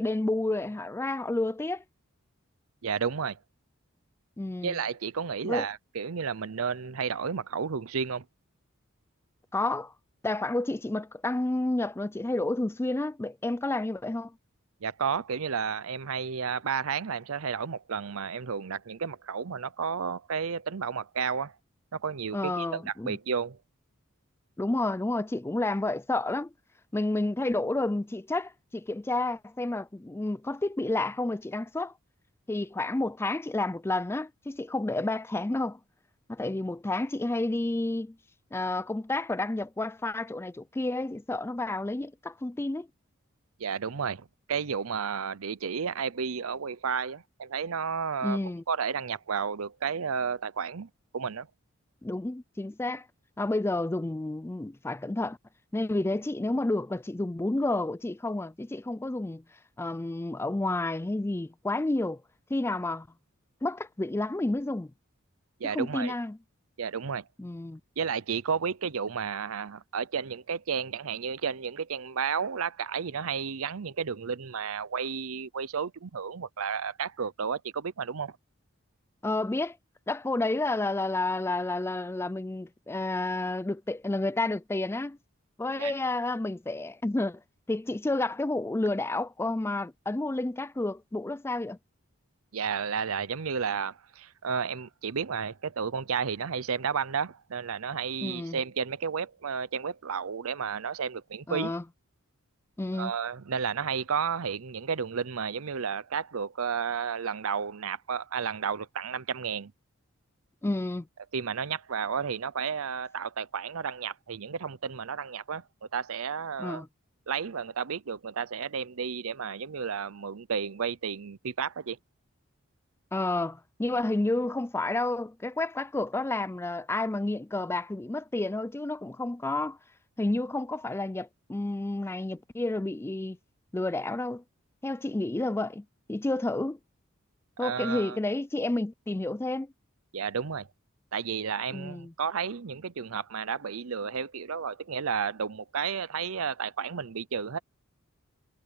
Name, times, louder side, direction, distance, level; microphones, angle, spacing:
voice 1, 0.0-1.8 4.4-4.8 5.4-5.7 9.5-9.9 10.2-14.3 22.3-23.2 24.6-26.5 26.9-31.9 32.5-35.8 36.3-38.2 38.5-42.9 48.2-48.6 52.0-53.1 53.4-55.4 55.7-59.4 59.8-62.2 62.5-63.1 63.6-64.9 65.6-66.4 67.4-67.8 79.2-79.8 80.1-85.2 85.6-87.4 87.7-91.8 98.2-98.6 101.5-101.8 102.8-103.1 110.6-111.1 116.6-116.9 123.1-129.8 130.2-133.4 133.7-134.4 134.8-136.8 137.6-139.7 141.7-142.1, left 2 dB, 10° left, 0.3 m, -30 dB
voice 2, 2.8-3.4 4.6-8.3 14.8-21.5 21.9-23.6 43.6-48.4 48.7-51.5 65.6-66.1 66.8-67.3 68.0-78.3 85.8-85.9 92.5-101.7 102.9-109.7 111.3-115.6 115.9-116.8 117.3-122.0 137.6-138.2 140.1-140.7 141.1-147.6, right 6 dB, 80° right, 0.7 m, -32 dB
head